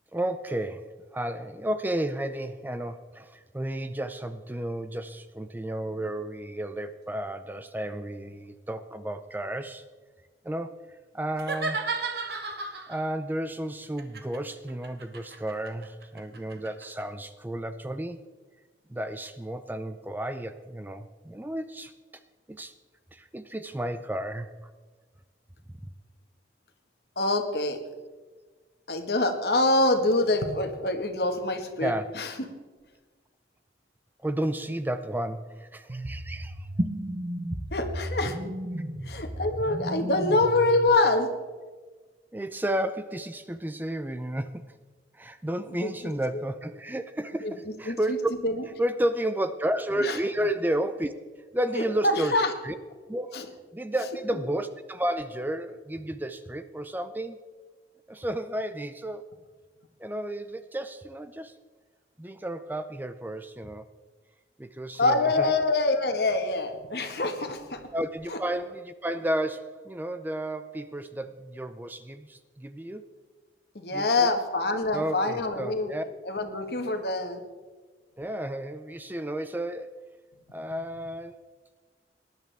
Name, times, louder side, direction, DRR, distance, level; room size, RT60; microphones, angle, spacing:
voice 1, 0.1-9.8 10.4-10.8 11.1-11.8 12.9-18.2 18.9-21.9 22.5-22.7 23.1-24.5 31.8-32.1 34.2-36.7 39.1-39.2 42.3-44.7 45.1-48.3 48.8-51.1 51.5-52.4 52.6-52.8 53.1-53.5 53.7-57.4 58.1-59.2 60.0-61.6 62.2-63.9 64.6-65.5 67.9-73.0 73.9-74.3 74.9-76.0 78.2-79.9 80.5-81.4, right 1 dB, 10° right, 10 dB, 0.4 m, -32 dB
sound 1, 11.4-13.1 14.0-17.0, right 3 dB, 65° right, 1.2 m, -34 dB
voice 2, 27.2-27.8 28.9-32.3 37.7-38.4 39.0-41.3 45.8-46.1 47.4-47.5 47.9-48.2 48.4-48.5 50.0-50.2 51.8-52.5 53.3-53.4 54.3-54.4 65.0-67.8 68.3-68.4 73.7-75.9 76.2-77.4, left 2 dB, 60° left, 6 dB, 1.4 m, -25 dB
sound 2, 35.9-40.9, right 1 dB, 30° right, 0.8 m, -33 dB
18.5 x 10.5 x 3.4 m, 1.4 s
head